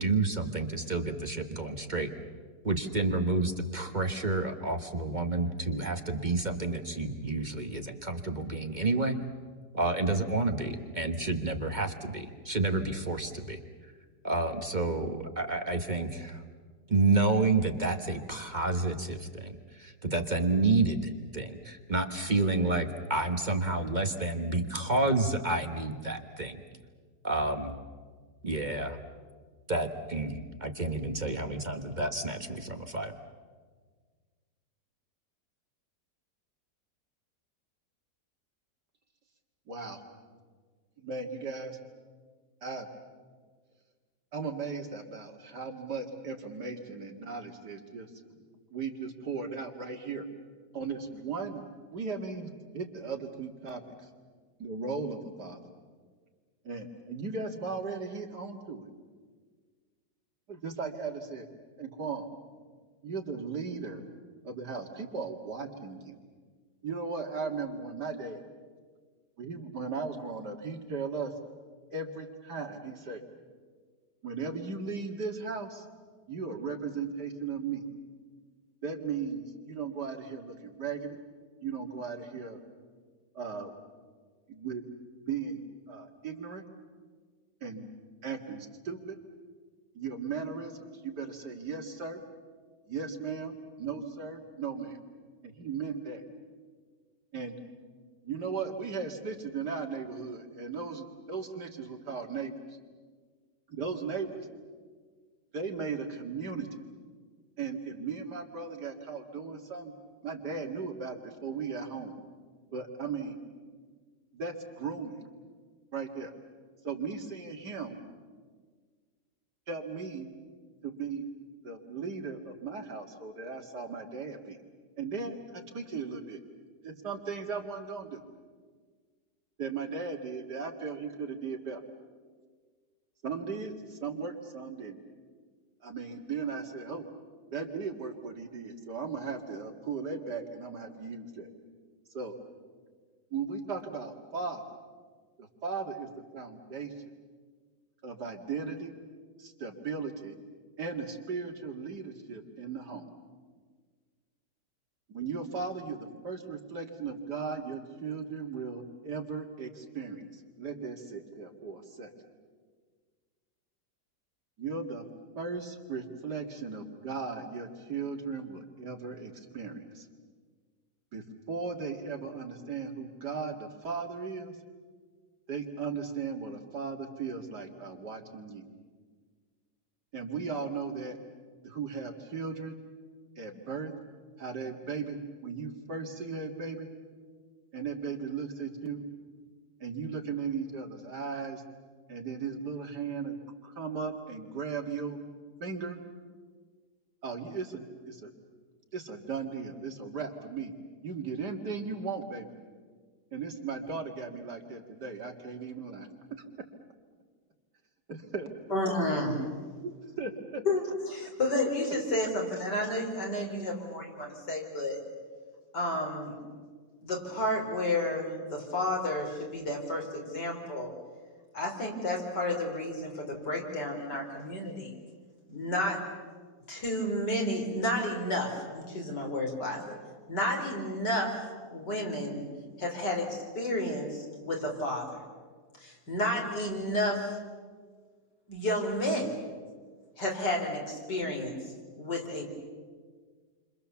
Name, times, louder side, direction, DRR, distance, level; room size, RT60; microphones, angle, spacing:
voice 1, 0.0-2.1 2.6-9.2 9.7-13.9 14.2-16.4 16.9-26.6 27.2-27.7 28.4-29.0 29.7-33.1, right 2 dB, 30° right, 6 dB, 1.3 m, -29 dB
voice 2, 39.7-40.0 41.0-41.8 42.6-42.9 44.3-48.1 48.7-50.3 50.7-51.6 51.9-53.9 54.6-55.6 56.6-58.9 60.5-61.5 61.8-62.3 63.0-64.0 64.4-66.2 66.8-68.4 69.4-71.3 71.9-73.2 74.2-75.8 76.3-77.8 78.8-81.2 81.6-82.6 83.3-83.7 84.5-84.8 85.3-86.6 87.6-87.9 88.2-89.2 89.9-92.2 92.9-95.0 95.4-96.2 97.3-97.5 98.2-102.5 103.7-104.4 105.5-106.7 107.6-109.9 110.2-112.1 112.7-113.4 114.3-115.2 115.9-116.3 116.8-118.0 119.7-120.3 120.8-121.3 121.6-124.6 125.0-126.4 126.8-128.2 129.6-131.8 133.2-135.0 135.8-137.1 137.5-141.5 142.1-142.3 143.3-144.6 145.4-146.9 148.0-148.9 149.4-150.4 150.8-153.1 155.1-162.1 164.6-165.0 165.4-170.1 171.1-174.6 175.5-178.7 180.1-181.2 181.6-182.7 183.4-183.9 184.4-186.9 187.7-189.0 189.8-191.6 192.1-193.4 193.6-195.2 195.6-196.0 197.2-198.3 198.9-200.7 201.0-202.5 203.3-206.4 208.1-208.5 209.8-210.6 215.9-216.0, right 5 dB, 75° right, 3 dB, 2.9 m, -37 dB
voice 3, 208.7-209.5 210.6-210.8 211.1-215.0 215.7-216.3 217.0-220.9 221.5-224.9 225.5-226.0 226.7-230.0 230.3-231.4 231.7-232.5 232.8-235.2 235.8-237.4 238.5-239.4 240.2-241.6 242.0-242.4, left 1 dB, 85° left, 1 dB, 5.2 m, -31 dB
29.0 x 26.0 x 7.2 m, 1.5 s
omnidirectional pair, 1.8 m